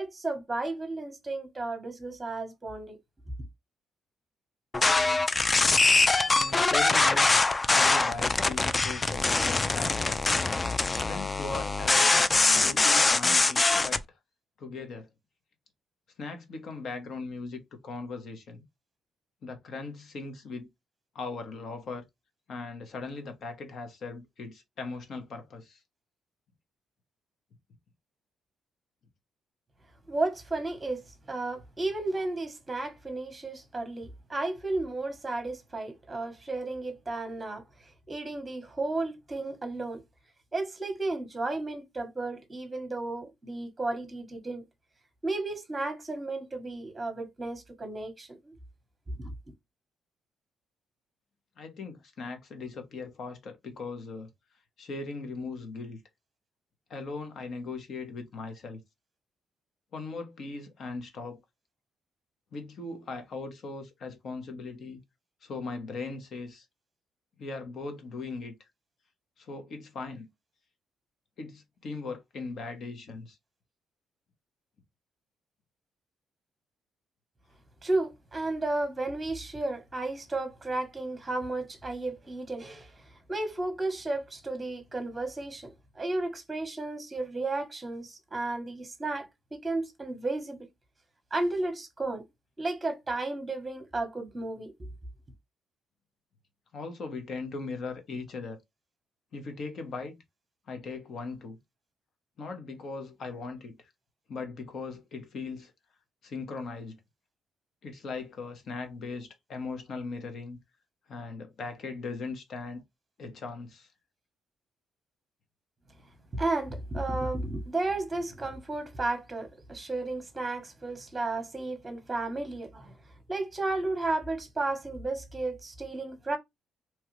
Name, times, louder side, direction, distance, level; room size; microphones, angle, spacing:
voice 1, 0.0-3.0 30.1-31.0 31.3-37.6 38.1-40.0 40.5-44.6 45.2-48.5 49.2-49.3 77.8-90.7 91.3-92.2 92.6-94.9 116.3-122.9 123.3-126.4, right 2 dB, 20° right, 1.0 m, -33 dB
sound 1, 4.7-14.0, left 3 dB, 25° left, 0.3 m, -23 dB
voice 2, 6.2-7.4 7.7-10.2 11.0-12.3 12.6-14.0 14.6-15.1 16.2-18.6 19.4-20.7 21.1-22.0 22.5-25.8 51.6-54.3 54.8-56.0 56.9-58.8 59.9-61.4 62.5-65.0 65.4-66.6 67.4-68.5 69.4-70.3 71.4-73.4 96.7-98.6 99.3-100.1 100.7-101.6 102.4-103.8 104.3-105.7 106.2-107.0 107.8-110.6 111.1-112.8 113.2-113.9, left 3 dB, 60° left, 1.0 m, -39 dB
3.0 x 2.4 x 3.0 m
cardioid pair, 90°, 0 cm